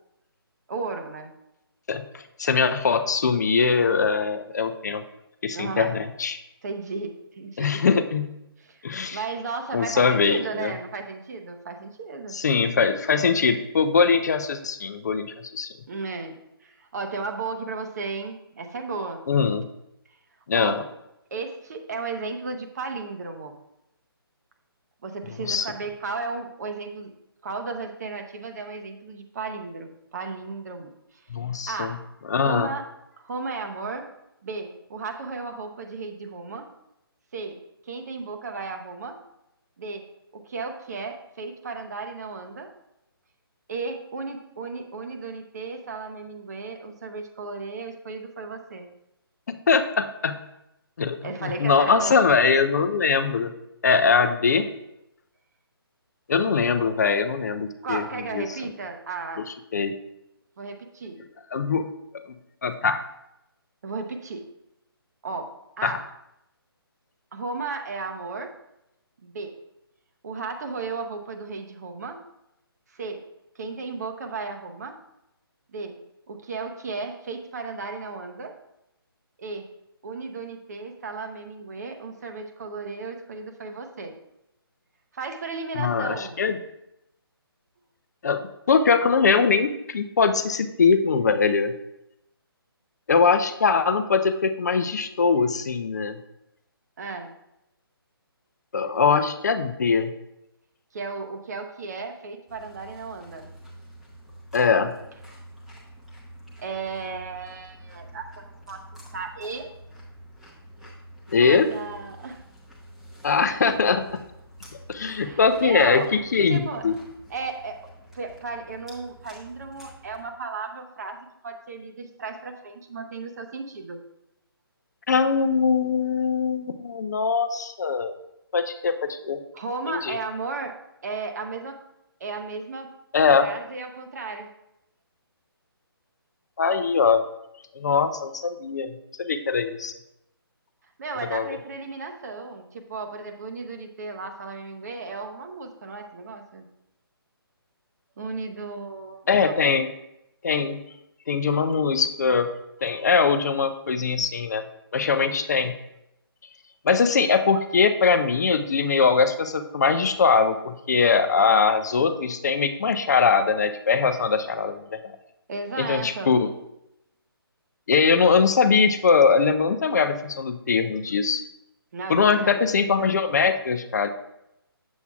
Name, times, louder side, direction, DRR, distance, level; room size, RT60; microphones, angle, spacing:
voice 1, 0.7-1.3 5.5-6.0 6.6-7.8 8.6-12.4 15.9-19.2 20.5-20.8 21.3-23.6 25.0-27.1 27.4-31.2 31.7-32.0 32.4-32.9 33.2-34.1 34.4-36.7 37.3-37.6 37.8-39.2 39.8-40.1 40.3-42.7 43.7-48.9 51.2-52.2 57.1-57.2 57.8-59.5 60.6-61.2 63.8-64.5 65.2-66.1 67.3-68.5 69.2-69.5 70.2-72.2 72.9-73.3 73.5-75.0 75.7-76.0 76.3-78.6 79.4-79.7 80.0-84.2 85.1-86.4 97.0-97.3 100.9-103.5 106.6-108.8 109.1-109.7 111.4-112.4 115.0-116.1 116.5-116.9 117.3-117.9 118.1-124.0 129.5-130.8 131.0-131.8 132.2-132.9 133.4-134.5 141.0-146.7 148.2-149.6 165.5-166.4 171.9-172.6, right 4 dB, 45° right, 5 dB, 0.8 m, -34 dB
voice 2, 1.9-5.0 5.4-6.4 7.6-8.3 8.8-9.2 9.7-10.7 12.3-15.7 19.3-19.7 20.5-20.8 25.5-25.7 31.3-31.9 32.3-32.7 49.5-50.4 51.0-53.5 53.8-54.7 56.3-58.0 58.3-58.4 59.4-59.5 59.7-59.9 61.5-61.8 62.6-63.0 65.8-65.9 85.8-86.6 88.2-88.4 88.7-91.7 93.1-96.2 98.7-100.1 104.5-104.9 111.3-111.7 113.2-114.2 114.9-116.9 125.1-128.1 128.5-128.9 129.2-129.4 129.9-130.2 133.1-133.5 136.6-137.2 137.7-139.9 141.3-141.5 149.3-149.9 150.4-150.8 151.3-152.5 152.8-154.6 154.9-155.8 156.8-165.1 165.8-166.5 167.9-171.4 172.1-174.1, left 5 dB, 45° left, 9 dB, 0.4 m, -21 dB
sound 1, 102.5-120.2, right 1 dB, ahead, 0.8 m, -47 dB
7.9 x 7.1 x 2.3 m, 0.85 s
figure-of-eight pair, 145°, 13 cm